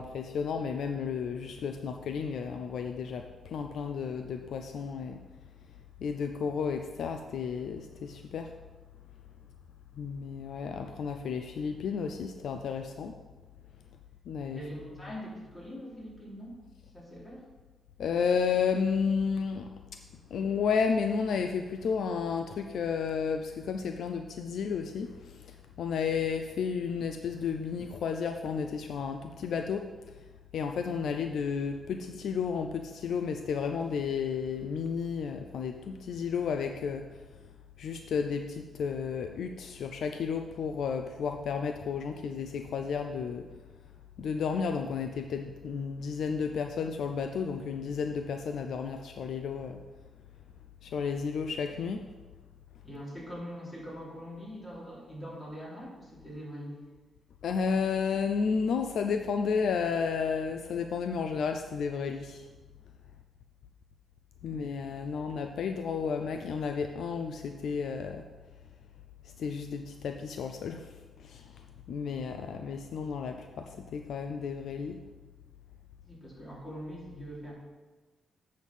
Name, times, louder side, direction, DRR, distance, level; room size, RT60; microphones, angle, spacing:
voice 1, 0.0-5.2 6.0-8.5 10.0-13.1 14.3-14.6 18.0-19.7 20.3-29.9 30.5-37.1 37.8-43.5 44.2-49.8 50.8-52.0 57.4-62.5 64.4-68.2 69.4-70.9 71.2-71.5 71.9-75.0, left 6 dB, 70° left, 6 dB, 0.5 m, -32 dB
voice 2, 14.5-16.6 16.9-17.5 52.8-56.8 64.5-64.6 76.0-77.5, equal, 20° left, -6 dB, 3.4 m, -43 dB
8.1 x 6.5 x 5.4 m, 1.3 s
wide cardioid pair, 140°, 0 cm